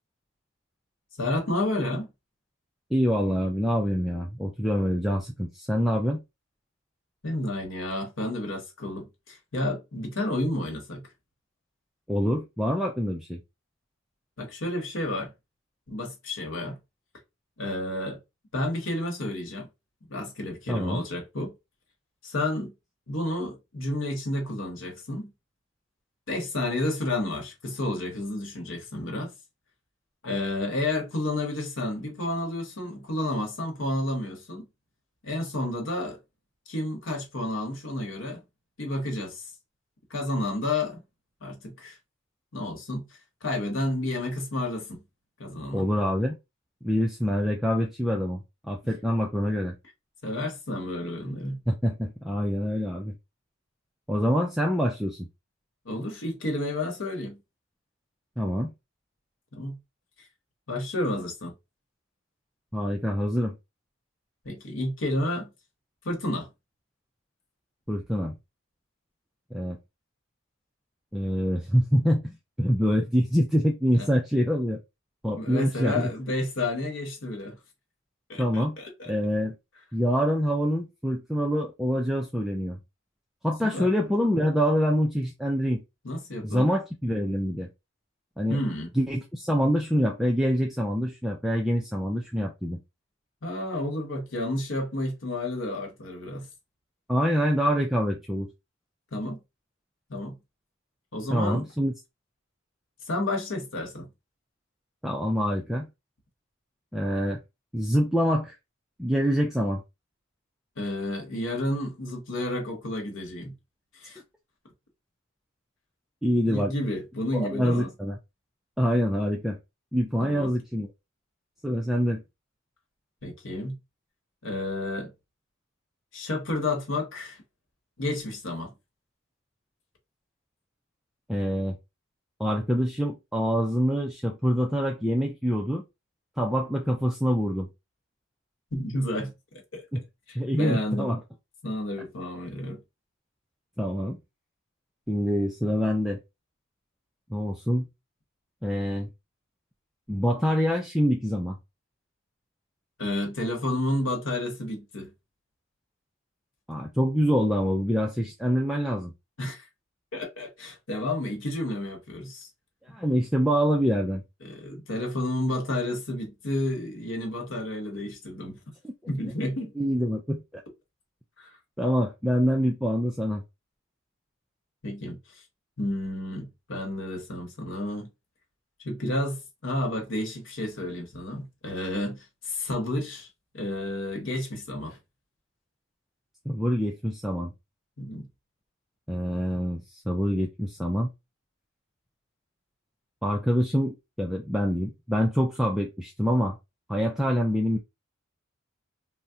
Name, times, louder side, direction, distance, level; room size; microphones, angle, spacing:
voice 1, 1.2-2.1 7.2-11.1 14.4-15.3 15.9-16.8 17.6-18.2 18.5-19.7 20.1-21.5 22.2-22.7 23.1-25.3 26.3-29.3 30.2-34.7 35.2-36.2 36.7-38.4 38.8-39.5 40.1-41.0 41.4-42.0 42.5-43.1 43.4-45.0 45.4-45.8 50.2-51.6 55.8-57.4 59.5-59.8 60.7-61.6 64.4-65.5 66.0-66.5 73.9-74.1 75.3-77.6 78.3-79.1 83.7-83.9 86.0-86.7 88.5-88.9 93.4-96.5 99.1-99.4 100.1-100.4 101.1-101.7 103.1-104.1 110.8-113.5 113.9-114.2 116.4-117.9 120.2-120.6 123.2-123.8 124.4-125.1 126.1-127.4 128.0-128.7 138.7-139.3 139.7-139.8 140.3-141.1 141.6-142.8 153.0-155.1 159.4-159.7 160.1-162.5 164.4-168.6 169.1-169.7 171.4-171.6 174.8-175.4 175.8-178.1 178.8-183.3 183.5-185.0 188.0-188.3, left 1 dB, 75° left, 1.0 m, -31 dB
voice 2, 2.9-6.2 12.1-13.4 20.7-21.0 45.7-46.4 46.8-49.8 51.7-53.1 54.1-55.3 58.4-58.7 62.7-63.6 67.9-68.4 69.5-69.8 71.1-74.8 75.2-76.1 78.4-78.8 79.1-79.6 79.9-82.8 83.4-85.8 86.4-87.7 88.4-88.6 89.0-92.8 97.1-98.5 101.3-101.9 105.0-105.9 106.9-107.4 107.7-108.6 109.0-109.8 116.2-116.7 117.4-118.2 118.8-119.6 119.9-120.9 121.6-122.2 131.3-131.8 132.4-135.8 136.4-137.7 139.9-140.0 140.3-141.2 143.8-144.2 145.1-146.2 147.3-147.9 148.6-149.1 150.1-151.6 156.7-159.1 162.9-164.2 169.8-170.4 171.8-173.4 186.5-187.5 189.1-191.1 193.2-196.6 196.9-197.8, equal, ahead, 0.3 m, -25 dB
2.7 x 2.1 x 3.4 m
head